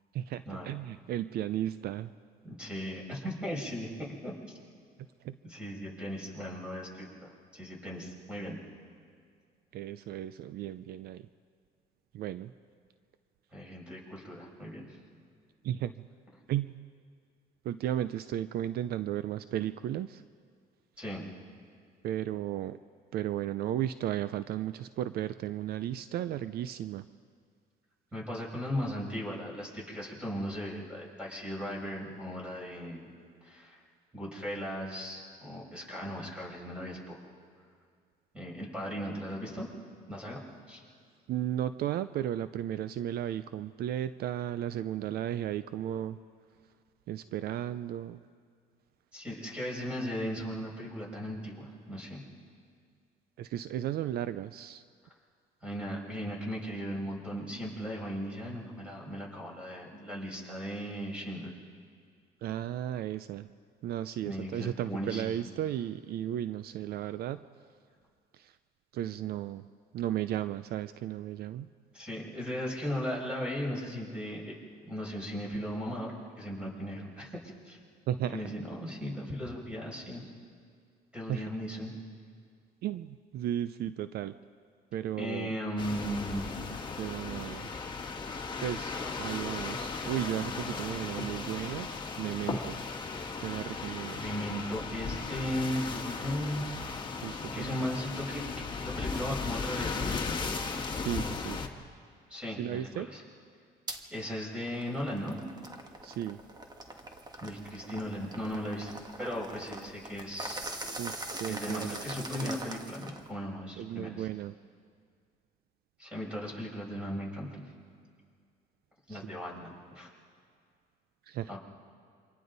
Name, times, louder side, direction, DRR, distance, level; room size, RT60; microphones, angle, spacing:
voice 1, 0.1-2.1 5.2-5.4 9.7-11.2 12.1-12.5 15.6-16.1 16.5-16.8 17.6-20.2 22.0-22.8 23.1-27.1 41.3-46.2 47.1-48.2 53.4-54.8 62.4-63.5 63.8-67.4 68.3-68.6 68.9-69.7 69.9-71.7 78.1-78.5 81.3-81.4 82.8-84.3 84.9-85.5 87.0-87.7 88.6-91.9 92.2-92.8 93.4-94.2 97.2-97.9 101.0-101.6 102.6-103.1 106.0-106.4 111.0-112.0 112.4-112.5 113.8-114.5 119.1-119.2 121.3-121.6, right 11 dB, 65° right, 13 dB, 0.6 m, -34 dB
voice 2, 2.4-3.9 4.2-4.6 5.4-8.6 13.5-14.9 21.0-21.3 28.1-33.1 33.4-33.8 34.1-37.1 38.3-39.7 40.1-40.4 40.7-40.8 49.1-52.3 55.6-61.5 64.2-65.3 71.9-74.5 74.8-77.8 78.3-80.3 81.1-82.0 85.2-86.5 88.9-89.2 92.5-92.7 94.1-96.6 97.5-98.5 98.8-100.1 102.3-103.2 104.1-105.4 107.4-110.7 111.5-114.3 116.0-117.7 119.1-120.1 121.5-121.6, equal, 5° right, -4 dB, 6.5 m, -37 dB
sound 1, 85.8-101.7, left 4 dB, 25° left, 1.9 m, -36 dB
sound 2, 103.9-104.0 104.5-113.3, right 2 dB, 25° right, 1.7 m, -42 dB
27.5 x 25.0 x 4.1 m, 2.1 s
cardioid pair, 110°, 17 cm